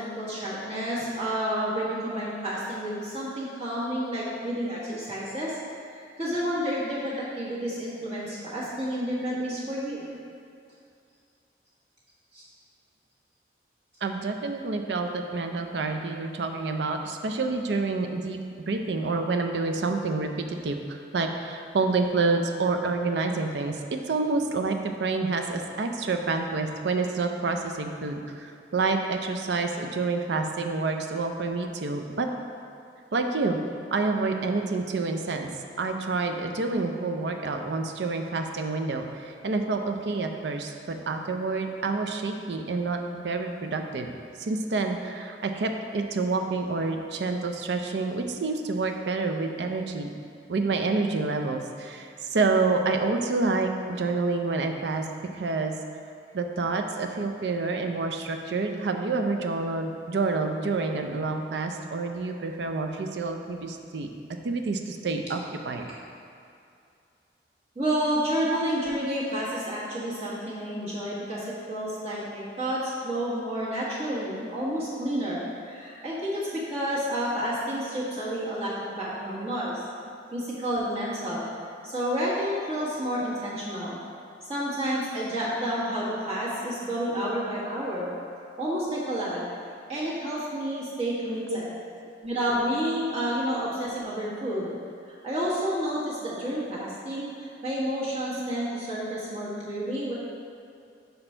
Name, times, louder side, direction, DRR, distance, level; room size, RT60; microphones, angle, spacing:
voice 1, 0.0-5.5 5.9-10.2 12.3-12.4 67.7-79.8 80.3-81.5 81.8-84.0 84.5-88.1 88.6-89.4 89.9-91.7 92.2-94.7 95.2-100.1, equal, 35° right, -9 dB, 1.4 m, -30 dB
voice 2, 14.0-18.4 18.7-23.8 24.1-32.3 33.1-33.6 33.9-35.5 35.8-44.1 44.4-50.1 50.5-55.0 55.4-55.7 56.3-64.1 64.4-65.9 68.5-68.6 93.2-93.3, right 3 dB, 70° right, 5 dB, 0.5 m, -28 dB
5.4 x 4.3 x 4.4 m, 2.5 s
head